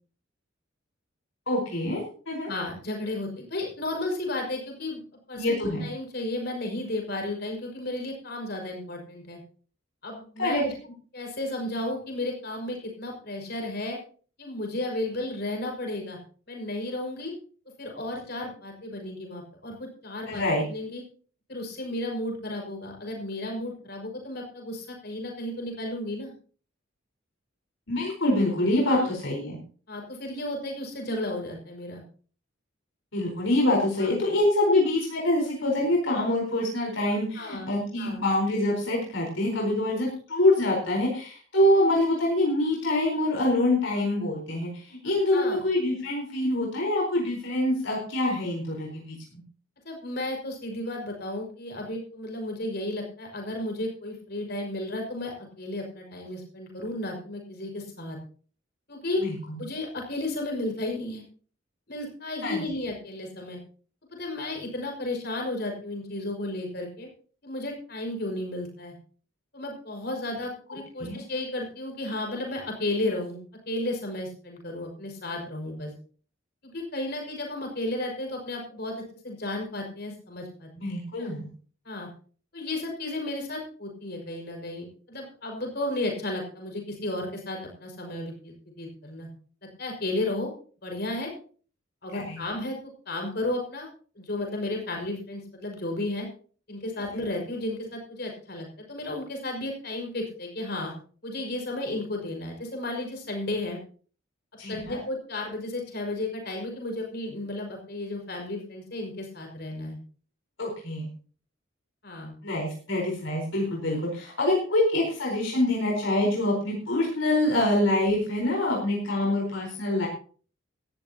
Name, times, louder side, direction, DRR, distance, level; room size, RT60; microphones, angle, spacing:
voice 1, 1.5-2.5 5.3-5.9 10.4-10.6 20.3-20.6 27.9-29.6 33.1-49.2 59.2-59.3 62.4-62.6 71.0-71.2 80.8-81.5 92.1-92.4 97.1-97.2 104.6-105.0 110.6-111.1 112.4-120.1, left 1 dB, 70° left, -1 dB, 4.6 m, -25 dB
voice 2, 2.5-5.0 5.3-9.4 10.0-10.7 11.1-14.0 14.4-16.2 16.5-17.3 17.8-20.4 20.7-21.0 21.5-26.3 28.9-29.1 29.9-32.0 34.0-34.1 37.4-37.7 38.0-38.2 45.3-45.6 49.8-58.2 58.9-59.2 59.6-61.2 61.9-63.6 64.2-67.1 67.4-68.9 69.5-73.4 73.7-75.9 76.7-80.7 81.2-81.3 81.8-82.1 82.5-89.3 89.6-90.5 90.8-91.3 92.0-92.8 93.1-93.9 94.2-96.3 96.7-100.9 101.2-103.8 104.7-110.0 112.0-112.3, left 1 dB, 50° left, 1 dB, 5.7 m, -33 dB
17.5 x 14.0 x 2.9 m, 0.41 s
head